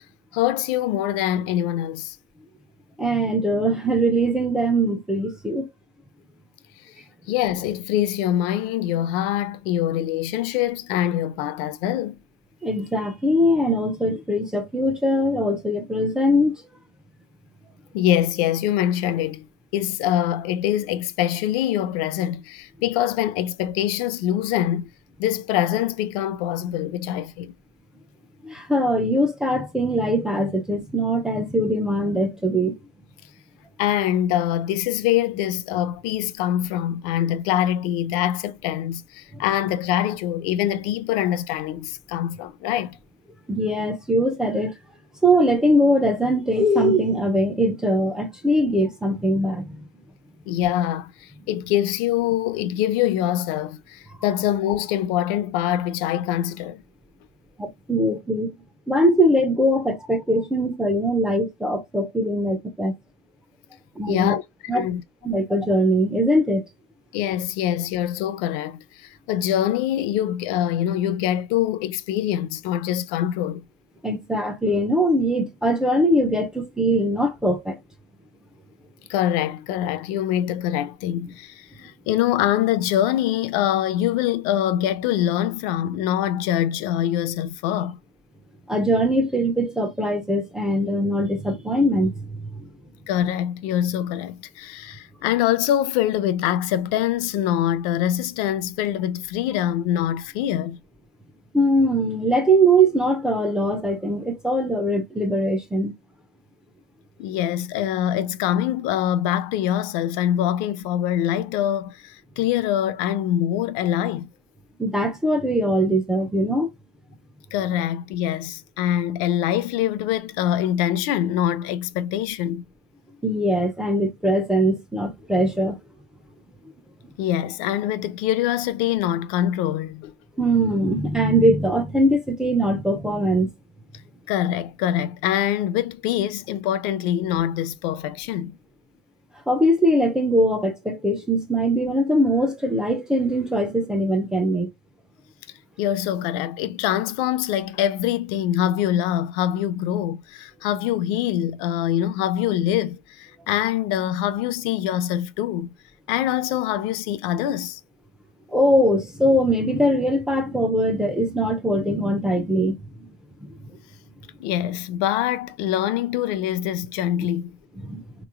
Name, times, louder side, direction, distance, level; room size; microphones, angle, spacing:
voice 1, 0.3-2.2 7.3-12.2 17.9-19.5 19.7-24.9 25.2-27.5 33.8-43.0 50.5-56.8 64.1-64.4 64.7-65.0 67.1-73.6 79.1-88.0 93.1-100.8 107.2-114.3 117.5-122.6 127.2-130.1 134.3-138.6 145.8-155.7 156.1-157.8 164.4-167.6, left 11 dB, 65° left, 0.4 m, -24 dB
voice 2, 3.0-5.7 12.6-16.6 28.4-32.8 39.3-39.4 43.5-44.7 45.2-49.8 57.6-58.5 58.9-63.0 64.0-64.4 64.7-64.9 65.2-66.7 74.0-77.8 88.7-92.7 101.5-105.9 114.8-116.7 123.2-125.8 130.4-133.5 139.5-144.7 158.5-162.8 167.8-168.0, equal, 5° right, 0.3 m, -21 dB
3.7 x 3.0 x 2.3 m
cardioid pair, 180°, 18 cm